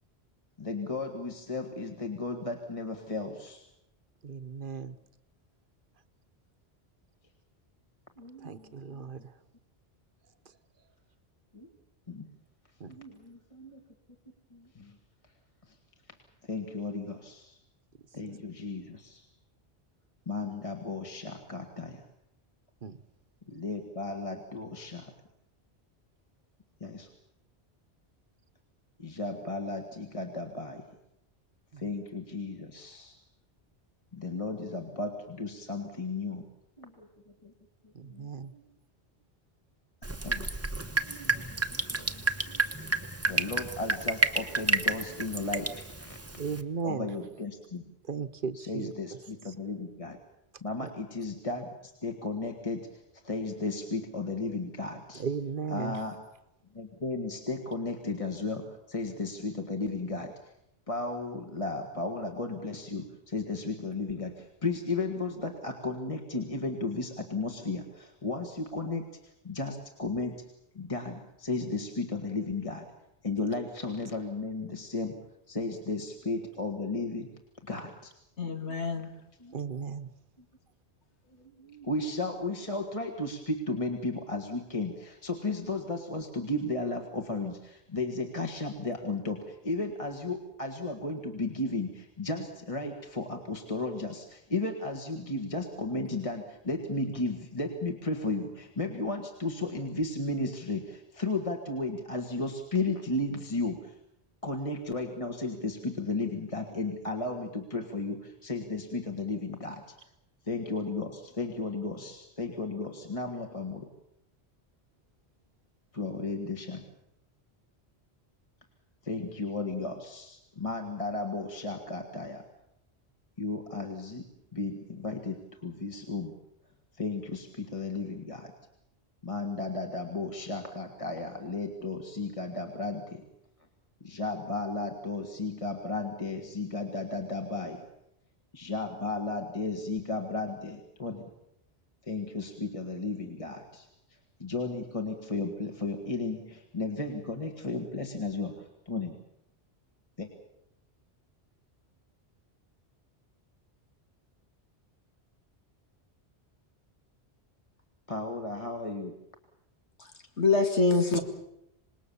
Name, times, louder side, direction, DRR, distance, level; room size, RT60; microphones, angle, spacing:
voice 1, 0.6-3.7 8.2-9.1 11.5-11.7 12.1-12.3 12.9-13.8 14.5-15.0 15.7-15.8 16.4-17.6 18.1-19.3 20.3-22.0 23.5-25.1 26.8-27.1 29.0-30.8 31.8-33.2 34.1-36.5 36.8-37.5 37.8-38.3 38.5-38.6 40.1-40.5 41.0-42.6 43.3-46.2 46.8-47.9 48.7-50.2 50.6-55.2 55.7-56.2 56.7-60.5 60.9-70.4 70.8-72.9 73.2-77.3 77.6-78.1 78.9-79.0 79.4-79.6 81.3-104.0 104.4-110.0 110.4-113.9 115.9-116.8 119.0-122.4 123.4-124.3 124.5-126.3 126.9-128.5 129.2-133.2 134.0-137.8 138.5-141.3 142.0-143.9 144.4-149.2 150.2-150.3 158.1-159.2, left 3 dB, 30° left, 3 dB, 1.9 m, -34 dB
voice 2, 4.2-5.0 8.4-9.3 12.8-12.9 22.8-23.0 31.7-31.9 37.9-38.5 46.4-47.2 48.1-48.9 50.8-50.9 55.1-56.0 73.4-73.5 79.5-80.1, right 6 dB, 50° right, 11 dB, 1.2 m, -36 dB
Drip, 40.0-46.6, right 2 dB, 15° right, 1.0 m, -31 dB
voice 3, 78.4-79.1 160.4-161.2, left 3 dB, 85° left, 5 dB, 2.5 m, -25 dB
26.5 x 20.0 x 7.1 m, 0.83 s
omnidirectional pair, 1.1 m